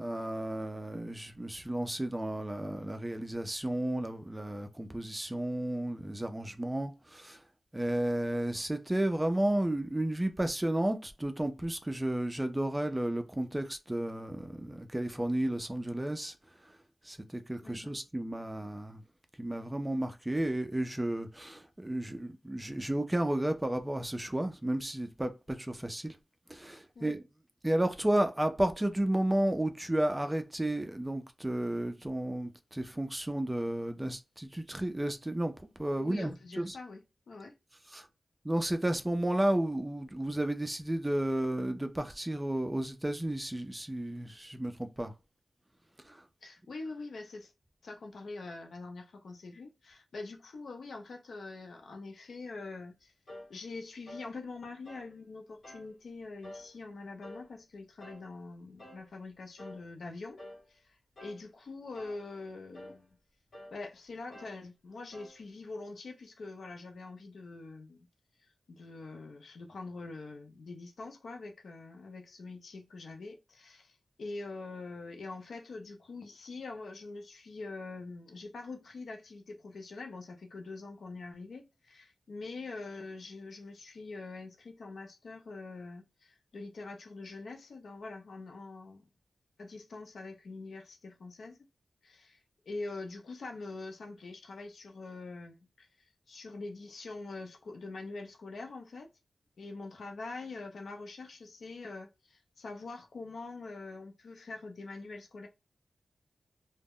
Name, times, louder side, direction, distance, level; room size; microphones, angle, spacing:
voice 1, 0.0-7.4 7.7-16.4 16.7-16.8 17.0-19.0 19.4-26.2 26.5-27.3 27.6-36.8 37.9-38.1 38.4-45.1 46.1-46.2, right 1 dB, 15° right, 0.4 m, -32 dB
voice 2, 17.6-18.0 27.0-27.1 36.0-37.0 37.3-37.6 46.4-47.5 47.8-53.1 53.5-60.4 60.7-63.2 63.7-68.1 68.4-89.0 89.6-91.7 92.0-92.4 92.7-99.1 99.6-105.5, left 3 dB, 85° left, 0.5 m, -44 dB
sound 1, 53.3-53.6 54.1-54.3 54.9-55.1 55.6-55.9 56.4-56.7 57.2-57.5 58.0-58.3 58.8-59.1 59.6-59.9 60.4-60.7 61.2-61.5 61.9-62.3 62.7-63.0 63.5-63.8 64.3-64.6 65.1-65.4, left 1 dB, 55° left, 1.0 m, -50 dB
2.0 x 2.0 x 3.6 m
wide cardioid pair, 115°, 0 cm